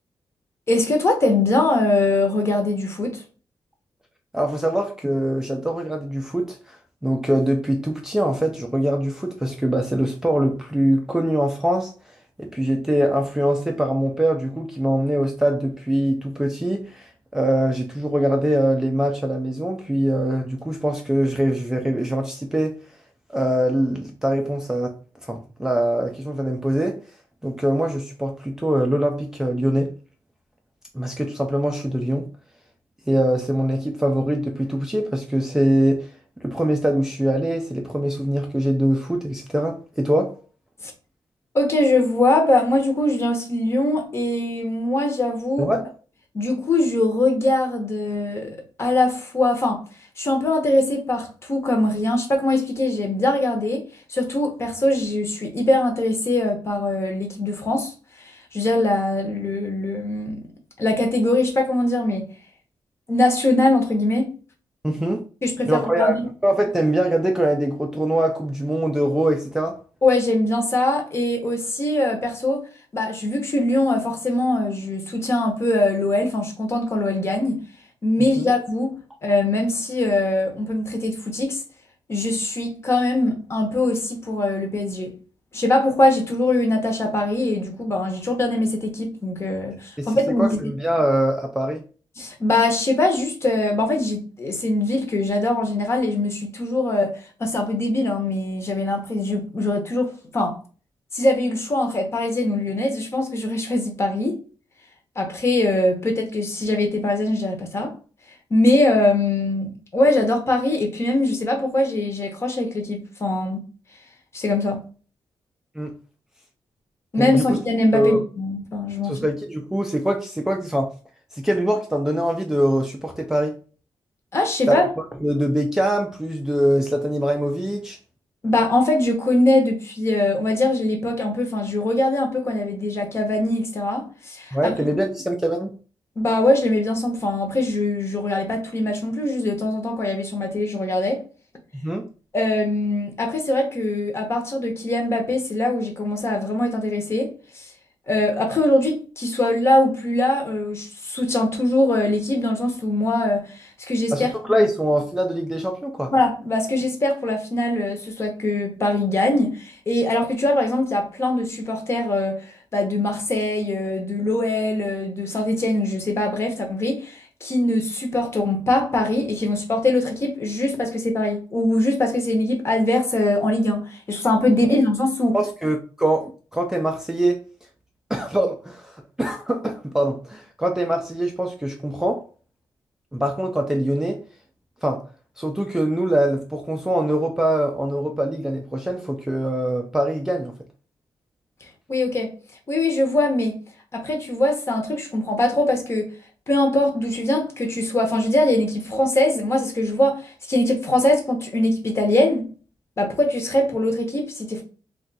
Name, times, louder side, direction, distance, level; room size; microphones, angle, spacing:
voice 1, 0.7-3.2 40.8-40.9 41.5-45.8 46.3-49.8 50.2-53.8 54.1-57.9 58.2-60.4 60.8-62.3 63.1-64.3 65.4-66.2 70.0-72.6 72.9-77.6 78.0-81.6 82.1-85.1 85.5-90.6 92.2-100.6 101.1-104.4 105.2-107.9 108.5-113.6 114.3-114.8 117.1-119.2 124.3-124.9 128.4-134.7 136.2-141.2 142.3-147.3 147.5-147.7 148.1-154.3 154.6-154.7 156.1-175.4 191.9-192.3 192.7-193.6 193.9-196.1 196.5-202.5 203.0-204.6, left 2 dB, 30° left, 0.7 m, -22 dB
voice 2, 4.3-11.9 12.4-22.7 23.3-25.0 25.2-27.0 27.4-29.9 30.9-32.3 33.1-36.1 36.4-40.4 45.6-45.9 64.8-65.3 65.7-66.2 66.4-69.8 78.4-78.5 90.0-91.8 115.8-115.9 117.2-117.6 117.9-118.2 119.0-120.9 121.3-123.6 124.7-128.0 134.5-135.7 141.8-142.1 154.1-156.1 174.7-174.8 175.3-177.4 178.1-182.2 183.1-184.2 184.8-185.0 185.4-190.5, right 1 dB, 5° right, 0.3 m, -23 dB
2.4 x 2.3 x 3.9 m
wide cardioid pair, 150°, 8 cm